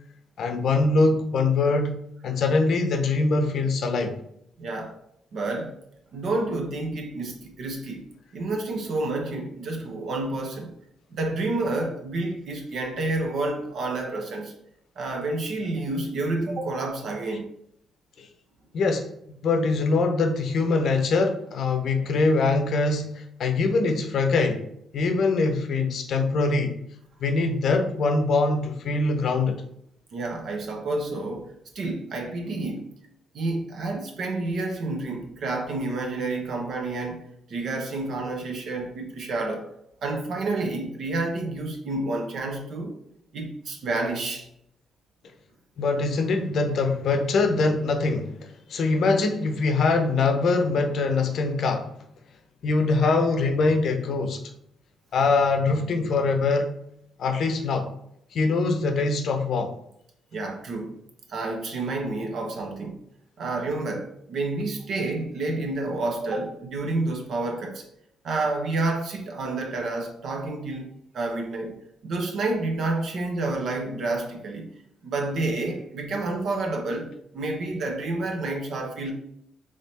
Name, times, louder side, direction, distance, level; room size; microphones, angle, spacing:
voice 1, 0.4-4.2 18.2-18.3 18.7-24.7 24.9-26.7 27.2-29.6 45.8-51.9 52.6-54.4 55.1-56.7 57.2-57.9 58.3-59.8, left 3 dB, 65° left, 0.7 m, -23 dB
voice 2, 4.6-5.0 5.3-5.7 6.1-8.0 8.3-10.8 11.1-14.5 15.0-17.5 30.1-31.4 31.7-32.8 33.3-39.7 40.0-42.9 43.3-44.5 60.3-60.9 61.3-63.0 63.4-67.8 68.2-71.7 72.0-74.7 75.0-79.1, right 2 dB, 65° right, 1.0 m, -29 dB
3.7 x 3.3 x 4.2 m
cardioid pair, 90°, 0 cm